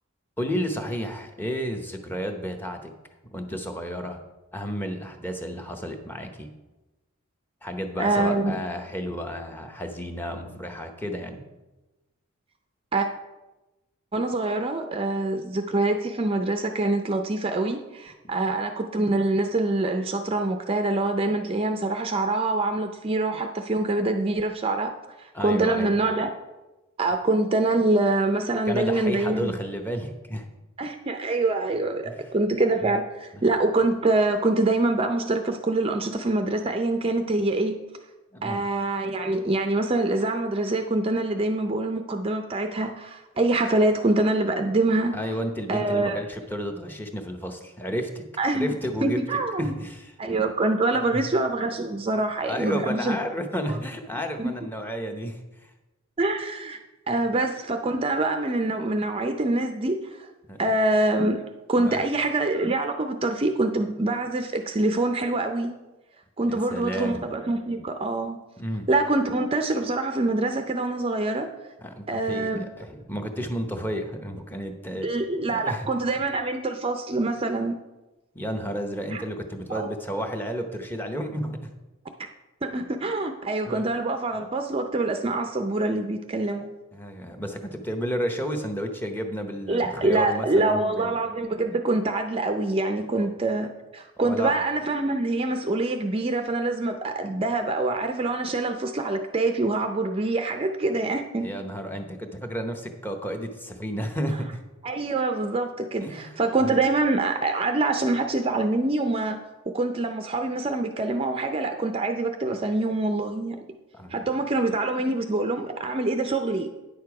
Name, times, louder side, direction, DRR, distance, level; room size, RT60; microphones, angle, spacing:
voice 1, 0.4-2.9 3.2-4.2 4.5-6.5 7.6-11.4 18.2-18.3 25.3-25.9 28.6-30.5 32.0-32.2 33.3-33.4 38.3-38.6 45.1-48.2 48.5-49.2 49.6-50.1 51.1-51.2 52.4-55.7 57.1-57.2 60.4-60.7 61.8-62.1 66.4-67.2 68.6-68.9 71.8-75.1 75.5-75.9 78.3-81.6 82.8-82.9 83.7-83.8 86.9-91.2 93.1-93.3 94.2-94.5 101.4-104.6 106.0-106.7 113.9-114.2, equal, 10° left, 4 dB, 0.8 m, -32 dB
voice 2, 8.0-8.5 12.9-13.1 14.1-24.9 25.2-26.3 27.0-29.5 30.8-37.8 38.4-45.2 45.7-46.2 48.4-48.7 49.0-49.7 50.2-53.2 54.4-54.5 56.2-56.8 57.1-60.3 60.6-61.4 61.7-65.8 66.4-68.4 68.9-71.5 72.1-72.6 75.0-77.7 79.1-79.2 79.7-79.9 82.6-86.7 89.7-101.5 104.8-109.4 109.7-113.6 114.1-116.7, right 2 dB, 25° right, 6 dB, 0.5 m, -25 dB
9.6 x 6.7 x 4.7 m, 1.1 s
head